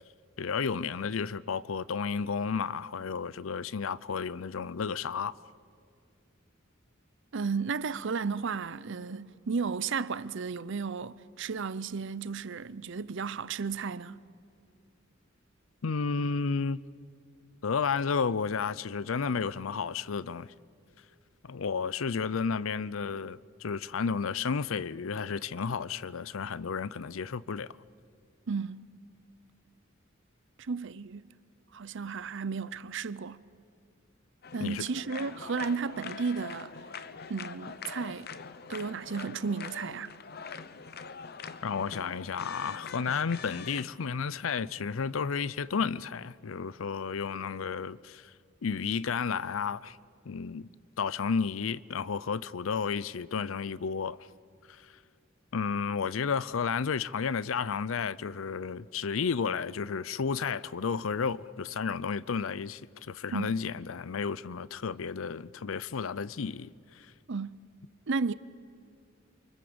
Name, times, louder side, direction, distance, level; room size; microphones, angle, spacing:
voice 1, 0.4-5.3 15.8-16.8 17.6-20.5 21.4-27.7 34.6-34.8 41.6-48.3 48.6-50.0 50.2-50.7 51.0-54.2 54.7-54.9 55.5-67.1, left 5 dB, 85° left, 0.6 m, -32 dB
voice 2, 7.3-14.2 28.5-28.8 30.6-31.2 31.7-33.4 34.5-36.7 37.3-38.3 38.7-40.1 63.3-63.6 67.3-67.6 68.1-68.3, right 5 dB, 65° right, 0.6 m, -33 dB
sound 1, 34.4-43.8, left 6 dB, 50° left, 0.9 m, -43 dB
29.0 x 24.0 x 7.9 m
head